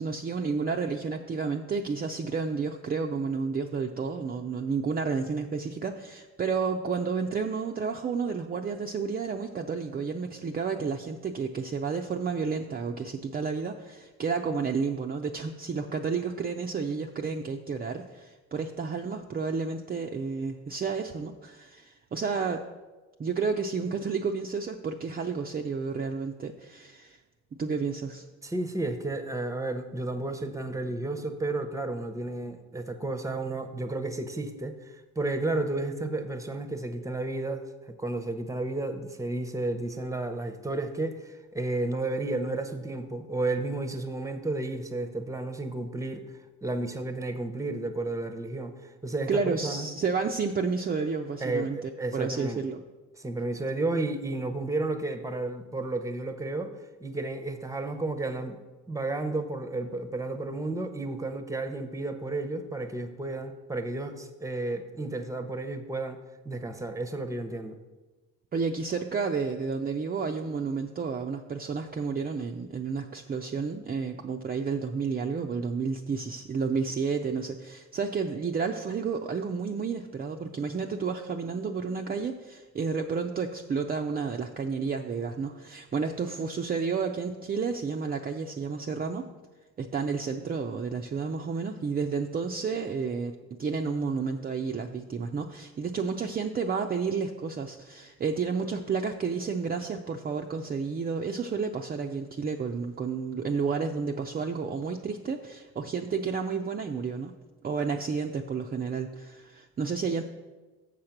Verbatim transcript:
No sigo ninguna religión activamente, quizás sí creo en Dios, creo como en un Dios del todo, no, no ninguna religión específica, pero cuando entré a un nuevo trabajo, uno de los guardias de seguridad era muy católico y él me explicaba que la gente que, que se va de forma violenta o que se quita la vida queda como en el limbo, ¿no? De hecho, si los católicos creen eso y ellos creen que hay que orar por estas almas, probablemente eh, sea eso, ¿no? O sea, yo creo que si un católico piensa eso es porque es algo serio realmente. ¿Tú qué piensas? Sí, sí, es que, eh, a ver, yo tampoco soy tan religioso, pero claro, uno tiene esta cosa, uno, yo creo que sí existe, porque claro, tú ves estas pe- personas que se quitan la vida, cuando se quitan la vida se dice, dicen la- las historias que eh, no debería, no era su tiempo, o él mismo hizo su momento de irse de este plano sin cumplir la misión que tenía que cumplir de acuerdo a la religión. Entonces estas Claro, personas se van sin permiso de Dios, básicamente, eh, por así exactamente. decirlo. Sin permiso de Dios y, y no cumplieron lo que, para, por lo que Dios lo creó y quieren estas almas como que andan vagando por el, esperando por el mundo y buscando que alguien pida por ellos para que ellos puedan, para que Dios eh, interceda por ellos y puedan descansar. Eso es lo que yo entiendo. Oye, aquí cerca de, de donde vivo hay un monumento a unas personas que murieron en, en una explosión eh, como por ahí del dos mil y algo, por el dos mil diez, el dos mil siete, no sé. Sabes que literal fue algo, algo muy, muy inesperado, porque imagínate tú vas caminando por una calle y de pronto explota una de las cañerías de gas, ¿no? Bueno, esto fu- sucedió aquí en Chile, se llama la calle, se llama Serrano, está en el centro de la ciudad más o menos, y desde entonces eh, tienen un monumento ahí las víctimas, ¿no? Y de hecho mucha gente va a pedirles cosas. Eh, tienen muchas placas que dicen gracias por favor concedido. Eso suele pasar aquí en Chile con, con- en lugares donde pasó algo o muy triste o gente que era muy buena y murió, ¿no? O en accidentes por lo general. No sé si allá...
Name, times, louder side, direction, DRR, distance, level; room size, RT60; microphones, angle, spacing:
voice 1, 0.0-22.6 23.2-27.2 27.6-28.3 49.3-52.8 68.5-89.3 89.8-107.3 107.6-110.2, right 5 dB, 30° right, 2 dB, 0.5 m, -31 dB
voice 2, 28.4-46.2 46.6-49.9 51.4-52.6 53.2-56.7 57.0-58.6 58.9-67.8, right 2 dB, 10° right, 9 dB, 0.8 m, -32 dB
6.7 x 6.5 x 5.8 m, 1.2 s
cardioid pair, 90°, 30 cm